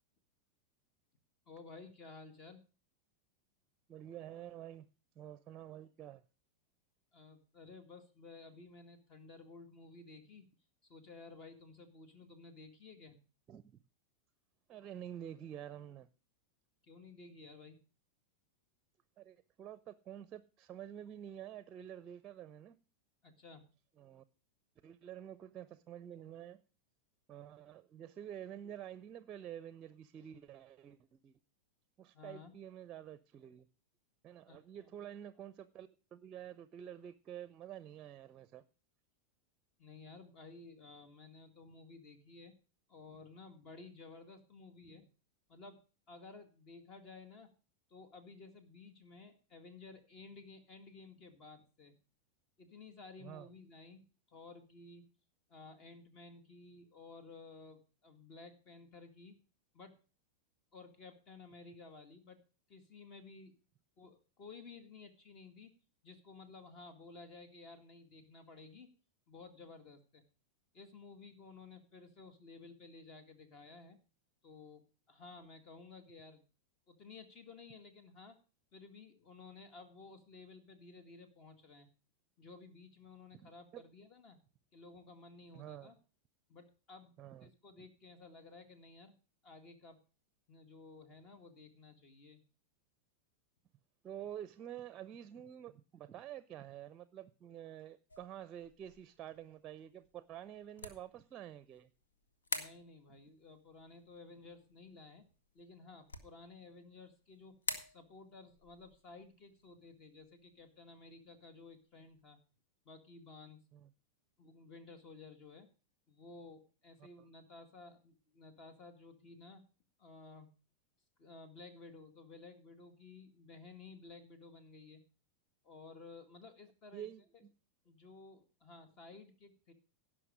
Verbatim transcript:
ओ भाई, क्या हाल चाल। बढ़िया है भाई। और सुना भाई क्या है? अ, अरे बस मैं अभी मैंने थंडरबोल्ट मूवी देखी। सोचा यार भाई तुमसे पूछ लूं, तुमने देखी है क्या? अरे नहीं देखी यार हमने। क्यों नहीं देखी यार भाई? अरे थोड़ा सा कॉन्सेप्ट समझ में भी नहीं आया, ट्रेलर देखा था मैंने। अच्छा। और ट्रेलर में कुछ ऐसा समझ में नहीं आया। अ, जैसे भी एवेंजर आई थी ना, पहले एवेंजर की सीरीज आई थी, उस हाँ टाइप की हाँ। हमें ज्यादा अच्छी लगी। है ना? अब ये अच्छा। थोड़ा इनने कॉन्सेप्ट अलग कर दिया है, तो ट्रेलर देख के मजा नहीं आया यार वैसा। नहीं यार भाई, अ, मैंने तो मूवी देखी है। और ना, बड़ी जबरदस्त मूवी है। मतलब अगर देखा जाए ना, तो अभी जैसे बीच में Avenger and gay, end game के बाद से इतनी सारी हाँ मूवीज आई। थॉर की, एंटमैन की, और ब्लैक पैंथर की, बट और कैप्टन अमेरिका वाली, बट किसी में भी को, कोई भी इतनी अच्छी नहीं थी जिसको मतलब हाँ बोला जाए कि यार नहीं देखना पड़ेगी। बहुत जबरदस्त है। इस मूवी को उन्होंने फिर से उस लेवल पे ले जाके दिखाया है। तो हाँ, मैं कहूँगा कि यार उतनी अच्छी तो नहीं है, लेकिन हाँ, फिर भी उन्होंने अब वो उस लेवल पे धीरे धीरे पहुंच रहे हैं। जो भी बीच में उन्होंने खराब कर दिया था ना, कि लोगों का मन नहीं होता था, हाँ बट अब हाँ। इसको देख के ऐसा लग रहा है कि नहीं यार, आगे का न जो है ना वो देखना चाहिए। तो इसमें अभी इस मूवी में बताया क्या है यार? मतलब अ, कहाँ से कैसी स्टार्टिंग बताइए, कि पुराने एवेंजर वापस लाए हैं क्या ये? नहीं नहीं भाई, अ, पुराने तो एवेंजर्स नहीं लाए हैं। लेकिन हाँ, पुराने एवेंजर्स के जो सपोर्टर्स, मतलब साइड किक्स होते थे, जैसे कि कैप्टन अमेरिका का जो एक फ्रेंड था, बाकी बांस, हम्म, विंटर सोल्जर जो है वो, ऐसे ही हाँ नताशा, नताशा जो थी ना, ब्लैक विडो, तो ब्लैक विडो की बहन ही ब्लैक विडो बन गई है। और मतलब इस तरह ये से जो, हाँ, साइड किक थे,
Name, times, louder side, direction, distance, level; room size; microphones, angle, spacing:
voice 1, 1.5-2.6 7.1-10.5 10.8-13.2 16.8-17.8 23.2-23.7 32.1-32.5 34.5-34.9 39.8-42.5 42.9-45.1 45.5-45.8 46.1-47.5 47.9-52.0 52.6-55.0 55.5-59.4 59.7-59.9 60.7-62.4 62.7-63.5 64.0-65.7 66.0-68.9 69.3-70.2 70.7-74.0 74.4-76.4 76.9-78.4 78.7-81.9 82.4-84.4 84.7-86.0 86.5-87.1 87.4-89.2 89.4-90.0 90.5-92.4 102.5-105.3 105.5-107.6 107.9-112.4 112.9-113.6 114.4-115.7 116.1-119.6 120.0-120.5 121.2-125.0 125.6-127.1 127.9-129.7, left 3 dB, 35° left, 1.9 m, -55 dB
voice 2, 3.9-4.9 5.2-6.2 13.5-13.6 14.7-16.1 19.2-22.8 24.0-24.2 24.8-26.6 27.3-31.4 32.0-33.7 34.2-38.6 53.2-53.5 83.7-83.8 85.5-85.9 87.2-87.5 94.0-101.9 113.7-113.9 126.9-127.5, right 10 dB, 30° right, 0.6 m, -49 dB
sound 1, 98.1-112.3, left 2 dB, 75° left, 1.6 m, -50 dB
17.0 x 6.1 x 5.0 m
figure-of-eight pair, 90°, 0 cm